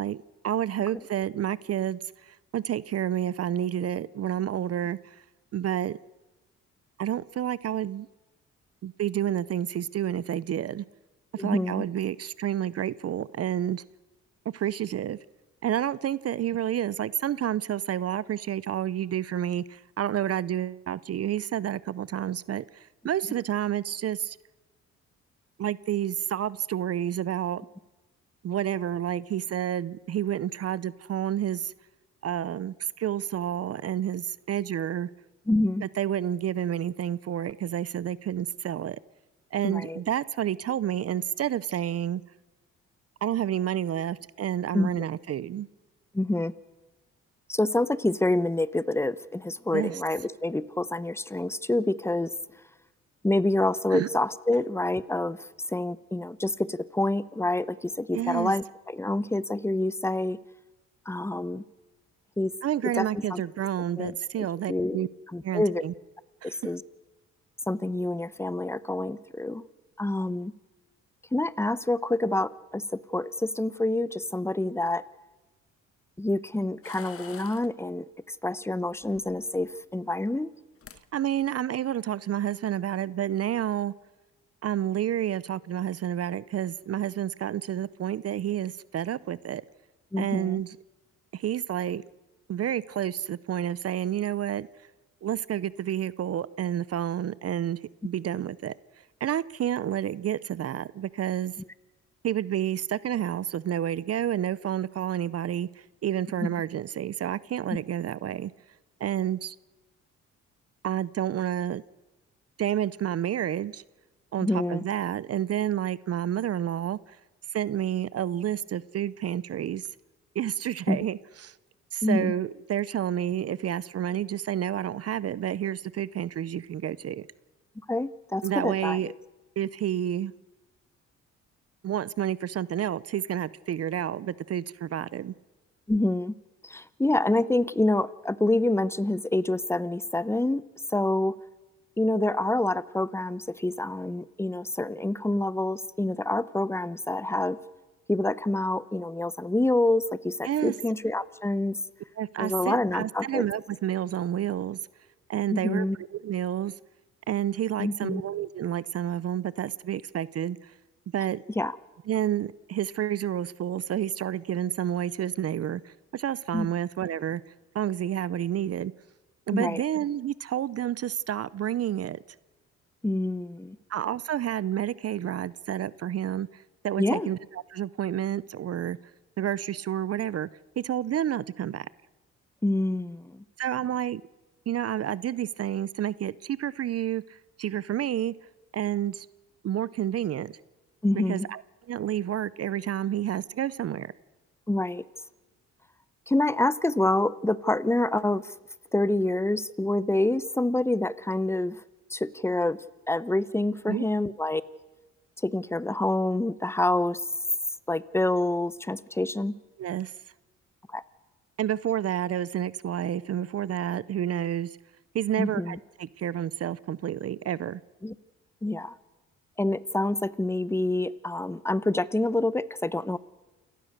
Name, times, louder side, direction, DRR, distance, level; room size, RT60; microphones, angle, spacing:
voice 1, 0.0-5.2 5.5-6.0 7.0-8.1 8.8-10.8 11.3-13.8 14.5-15.2 15.6-24.4 25.6-27.6 28.4-31.7 32.2-35.1 35.8-39.0 39.5-42.2 43.2-45.7 49.7-49.9 53.9-54.1 58.1-58.5 62.6-65.1 65.4-65.9 66.4-66.6 81.1-83.9 84.6-89.6 90.2-90.8 91.3-92.0 92.5-94.7 95.2-98.7 99.2-101.5 102.2-105.7 106.0-108.5 109.0-109.6 110.8-111.8 112.6-113.8 114.3-117.2 117.5-119.9 120.3-121.5 121.9-127.3 128.4-129.1 129.6-130.3 131.8-135.3 150.4-150.7 152.2-154.8 155.3-155.9 156.1-156.7 157.3-160.7 161.1-161.4 162.1-167.4 167.7-168.9 169.5-172.2 173.9-179.0 179.4-180.5 180.8-181.9 183.6-184.2 184.7-188.3 188.7-189.3 189.6-190.5 191.1-191.6 191.9-194.1 203.9-204.0 209.8-210.1 211.6-214.8 215.1-217.8, right 11 dB, 55° right, 20 dB, 0.7 m, -29 dB
voice 2, 11.4-11.8 35.5-35.8 39.6-40.0 44.7-45.0 46.1-46.5 47.5-52.3 53.2-55.4 55.7-60.4 61.1-61.6 62.4-62.5 63.0-63.4 64.0-65.8 66.4-66.8 67.7-69.6 70.0-70.5 71.3-75.0 76.2-80.5 90.1-90.6 106.4-106.6 114.4-114.8 120.9-121.0 122.0-122.3 127.9-129.0 135.9-136.3 136.6-141.4 142.0-147.6 148.1-151.8 152.4-153.5 155.5-156.0 157.8-158.2 161.6-161.8 166.5-166.7 169.5-169.8 173.0-173.8 177.0-177.3 182.6-183.4 191.0-191.5 194.7-195.0 196.3-198.5 198.9-201.8 202.1-202.8 203.1-204.6 205.4-207.2 207.9-209.5 210.9-211.0 215.4-215.8 218.0-218.1 218.6-218.9 219.6-223.2, left 2 dB, 10° left, 18 dB, 0.9 m, -27 dB
sound 1, 76.8-77.7 79.0-79.7 80.5-80.6 80.8-81.0 81.4-81.8, left 8 dB, 45° left, 1.4 m, -45 dB
28.5 x 18.0 x 6.6 m, 1.2 s
cardioid pair, 90°, 30 cm